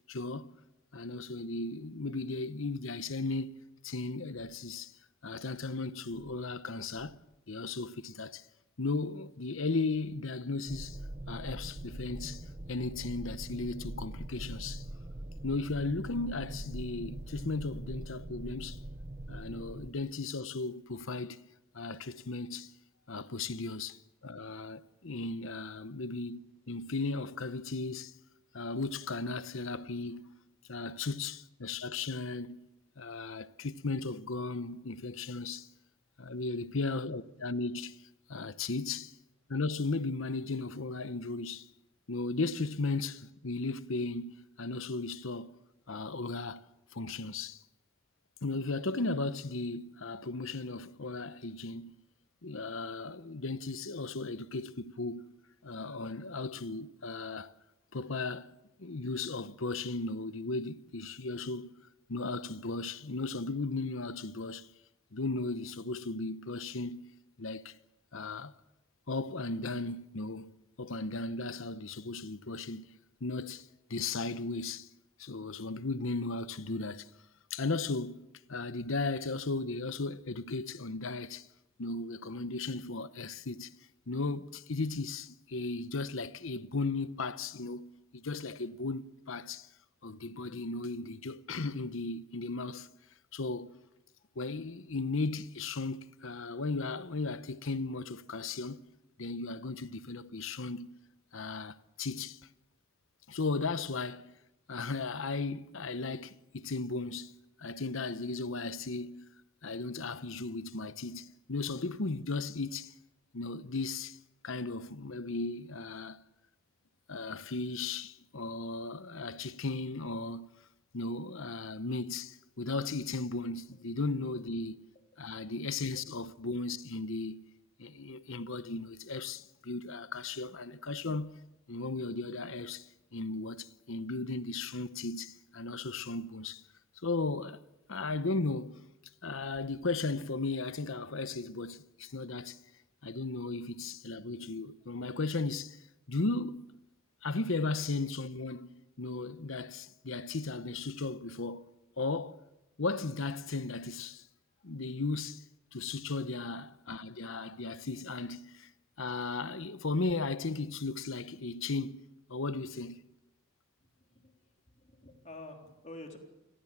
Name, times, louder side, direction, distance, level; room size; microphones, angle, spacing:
voice 1, 0.1-0.5 0.9-3.6 3.8-5.0 5.2-7.2 7.5-8.5 8.8-11.0 11.3-14.9 15.4-18.8 19.3-21.5 21.7-22.7 23.1-26.4 26.7-28.2 28.5-30.3 30.7-32.7 33.0-35.7 36.2-38.0 38.3-39.1 39.5-41.7 42.1-45.6 45.9-46.6 46.9-47.6 48.4-51.9 52.4-55.2 55.6-57.5 57.9-58.5 58.8-61.7 62.1-64.7 65.1-67.1 67.4-67.8 68.1-68.5 69.1-70.5 70.8-72.9 73.2-74.9 75.2-77.1 77.5-81.5 81.8-83.8 84.1-89.7 90.0-92.9 93.3-93.8 94.4-98.9 99.2-101.0 101.3-102.4 103.3-104.3 104.7-109.3 109.6-112.9 113.3-114.2 114.4-116.2 117.1-120.5 120.9-124.8 125.2-127.4 127.8-131.3 131.7-136.6 137.0-137.6 137.9-138.8 139.2-142.6 143.0-146.7 147.2-151.7 152.0-152.4 152.8-154.3 154.6-155.4 155.7-158.7 159.0-162.0 162.3-163.0, left 3 dB, 65° left, 0.9 m, -36 dB
sound 1, 10.7-19.9, right 1 dB, 30° right, 0.9 m, -42 dB
voice 2, 163.8-164.3 164.7-166.2, left 1 dB, 30° left, 3.7 m, -49 dB
28.5 x 21.5 x 7.4 m
head